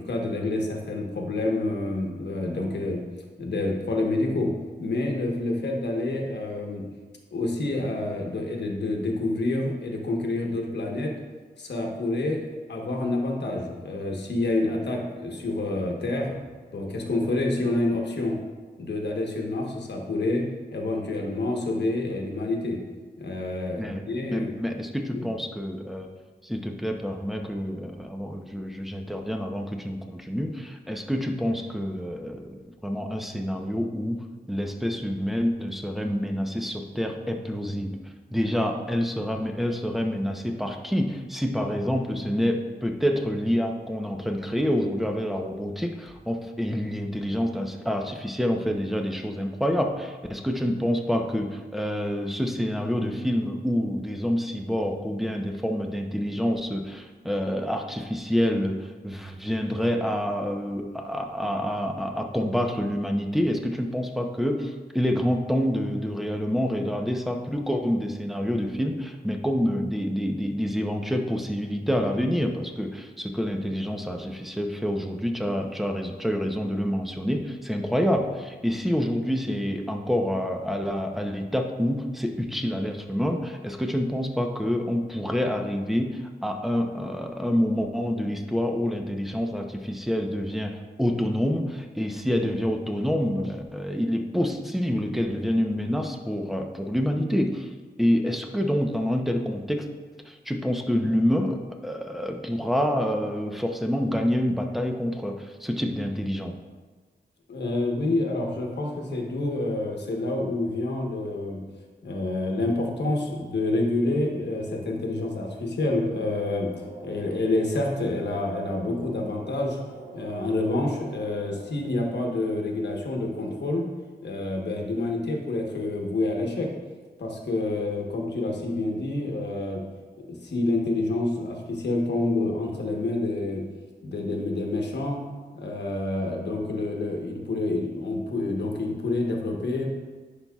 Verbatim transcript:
cas de régler certains problèmes, euh, donc euh, des problèmes médicaux, mais le, le fait d'aller euh, aussi euh, de, de, de découvrir et de conquérir d'autres planètes, ça pourrait avoir un avantage. Euh, s'il y a une attaque sur euh, Terre, bon, qu'est-ce qu'on ferait si on a une option d'aller sur Mars? Ça pourrait éventuellement sauver l'humanité. Euh, mais mais, mais est-ce que tu penses que, euh, s'il te plaît, permets que euh, avant, je, je, j'intervienne avant que tu ne continues, est-ce que tu penses que euh, vraiment un scénario où l'espèce humaine serait menacée sur Terre est plausible? Déjà, elle sera, elle serait menacée par qui? Si par exemple ce n'est peut-être l'I A qu'on est en train de créer aujourd'hui avec la robotique et l'intelligence artificielle, on fait déjà des choses incroyables. Est-ce que tu ne penses pas que euh, ce scénario de film où des hommes cyborgs ou bien des formes d'intelligence euh, artificielle viendraient à, à, à, à combattre l'humanité, est-ce que tu ne penses pas qu'il est grand temps de, de réellement regarder ça plus comme des scénarios de films, mais comme des, des, des, des éventuelles possibilités à l'avenir? Parce que ce que l'intelligence artificielle fait aujourd'hui, tu as, tu as raison, tu as eu raison de le mentionner, c'est incroyable. Et si aujourd'hui c'est encore à, à, la, à l'étape où c'est utile à l'être humain, est-ce que tu ne penses pas qu'on pourrait arriver à un, à un moment de l'histoire où l'intelligence artificielle devient autonome, et si elle devient autonome, euh, il est possible qu'elle devienne une menace pour, pour l'humanité? Et est-ce que donc dans un tel contexte, tu penses que l'humain euh, pourra euh, forcément gagner une bataille contre ce type d'intelligence? Euh, oui, alors je pense que c'est d'où, euh, c'est là où vient le, euh, l'importance de réguler euh, cette intelligence artificielle. Euh, elle, elle est certes, elle a, elle a beaucoup d'avantages. Euh, en revanche, euh, s'il n'y a pas de régulation, de contrôle, euh, ben, l'humanité pourrait être vouée à l'échec. Parce que, comme tu l'as si bien dit, euh, si l'intelligence artificielle tombe entre les mains des, des, des, des méchants, euh, donc, le, le, il pourrait, on pourrait, donc il pourrait développer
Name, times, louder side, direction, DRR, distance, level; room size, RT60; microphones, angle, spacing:
voice 1, 0.0-3.0 3.4-4.5 4.8-6.8 7.3-11.1 11.6-16.4 16.7-18.4 18.8-20.4 20.7-22.8 23.2-24.5 25.1-25.3 107.5-111.6 112.0-116.7 117.0-119.8 120.1-123.8 124.2-126.7 127.2-129.8 130.3-133.7 134.0-135.2 135.5-139.9, left 2 dB, 80° left, 1 dB, 1.1 m, -28 dB
voice 2, 24.3-26.1 26.4-37.9 38.3-97.7 98.0-99.9 100.1-106.5, equal, ahead, 3 dB, 0.7 m, -27 dB
sound 1, 116.6-121.7, right 1 dB, 80° right, 1.3 m, -45 dB
10.0 x 5.6 x 2.4 m, 1.4 s
wide cardioid pair, 65°, 17 cm